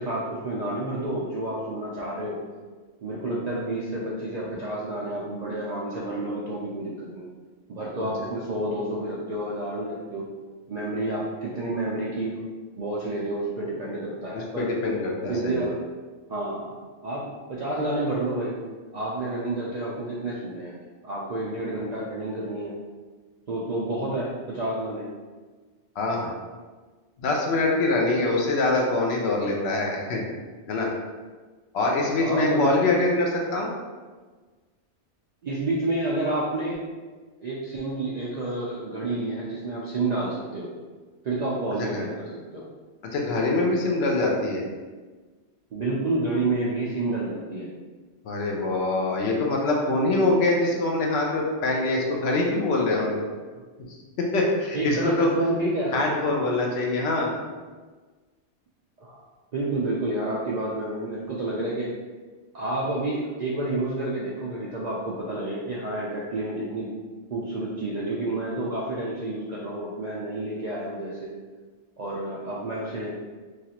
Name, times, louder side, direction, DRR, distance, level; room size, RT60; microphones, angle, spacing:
voice 1, 0.0-2.4 3.0-7.3 7.7-10.3 10.7-12.4 12.8-14.7 15.3-15.8 16.3-16.8 17.0-17.2 17.5-18.6 18.9-20.8 21.0-22.7 23.5-25.1 32.2-32.7 35.4-36.8 37.4-40.7 41.2-42.6 45.7-47.7 54.7-56.2 56.9-57.1 59.0-59.2 59.5-61.9 62.5-66.9 67.3-71.3 72.0-73.2, right 2 dB, 60° right, -6 dB, 0.4 m, -29 dB
voice 2, 14.3-15.7 26.0-26.3 27.2-30.2 30.7-30.9 31.7-33.7 41.9-42.0 43.1-44.6 48.2-53.2 54.2-55.3 55.9-57.3, left 2 dB, 70° left, -1 dB, 0.8 m, -24 dB
3.2 x 2.4 x 2.8 m, 1.4 s
omnidirectional pair, 1.2 m